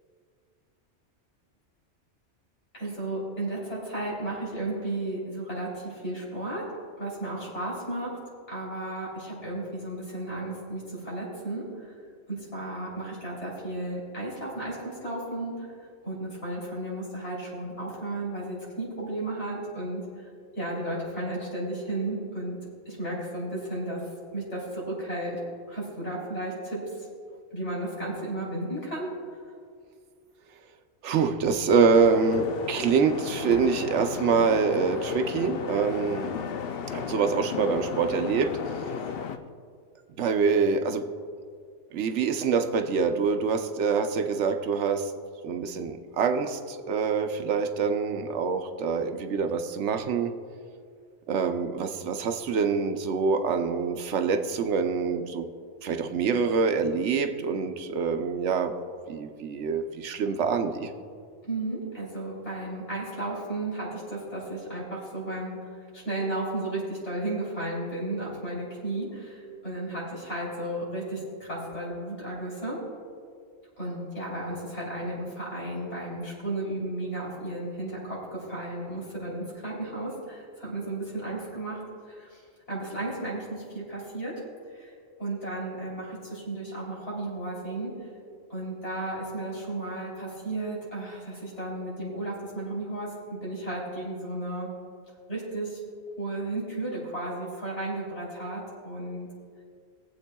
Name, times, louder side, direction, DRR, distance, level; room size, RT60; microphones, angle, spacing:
voice 1, 2.7-6.7 7.0-8.2 8.5-11.9 12.3-15.7 16.0-20.2 20.5-22.6 22.9-25.4 25.7-27.1 27.5-29.1 61.4-72.8 73.8-81.8 82.1-82.4 82.7-84.4 84.7-84.9 85.2-87.9 88.5-94.7 95.3-95.8 96.2-99.3, right 2 dB, 80° left, -5 dB, 3.6 m, -34 dB
voice 2, 31.0-36.3 36.9-38.6 40.2-41.1 41.9-45.1 45.4-50.3 51.3-55.4 55.8-58.7 59.1-60.9, right 5 dB, 85° right, 7 dB, 1.0 m, -25 dB
sound 1, 31.8-39.4, left 7 dB, 65° left, 0.7 m, -34 dB
22.5 x 7.7 x 2.3 m, 2.1 s
omnidirectional pair, 1.2 m